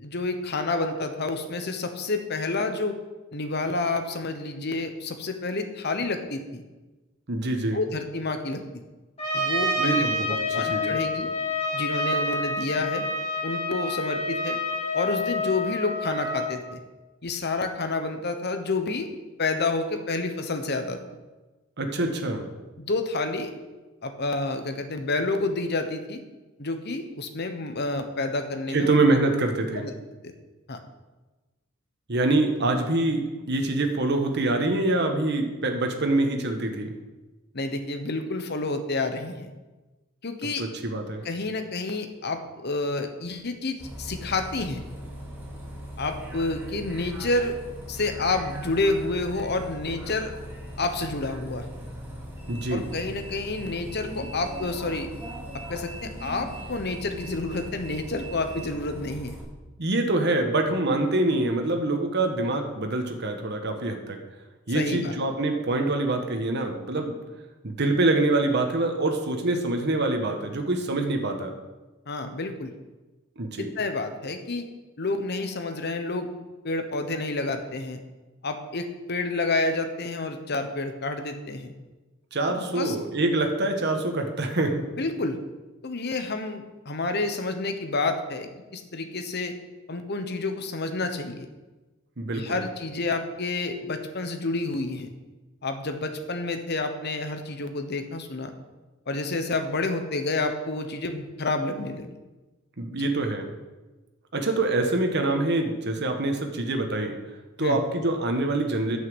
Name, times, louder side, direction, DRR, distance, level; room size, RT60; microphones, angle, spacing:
voice 1, 0.0-3.0 3.3-6.6 7.7-8.6 9.3-11.3 11.7-13.0 13.4-14.6 14.9-16.8 17.2-19.1 19.4-21.0 22.8-23.5 24.0-26.2 26.6-28.9 29.7-29.9 30.2-30.3 30.7-30.8 37.5-39.5 40.2-40.6 41.2-44.8 46.0-47.6 47.9-50.3 50.8-51.7 52.7-55.1 55.7-59.4 64.7-65.2 72.1-72.7 73.6-74.7 75.0-76.3 76.6-78.0 78.4-81.7 82.5-83.0 85.0-85.4 85.8-89.5 89.9-91.5 92.3-95.1 95.6-98.5 99.1-102.1 107.6-107.8, left 3 dB, 55° left, 7 dB, 1.1 m, -29 dB
voice 2, 7.3-7.8 9.8-11.0 21.8-22.4 28.7-29.9 32.1-36.9 40.6-41.2 52.5-52.9 59.8-64.2 64.7-67.2 67.6-71.5 73.4-73.7 82.3-84.9 92.2-92.6 102.8-103.5 104.3-107.2 107.6-109.0, right 2 dB, 60° right, 4 dB, 1.3 m, -25 dB
Trumpet, 9.2-16.5, left 2 dB, 30° left, 3.0 m, -28 dB
Bus, 43.8-59.4, equal, 10° right, 2.6 m, -39 dB
9.5 x 5.7 x 7.9 m, 1.2 s
head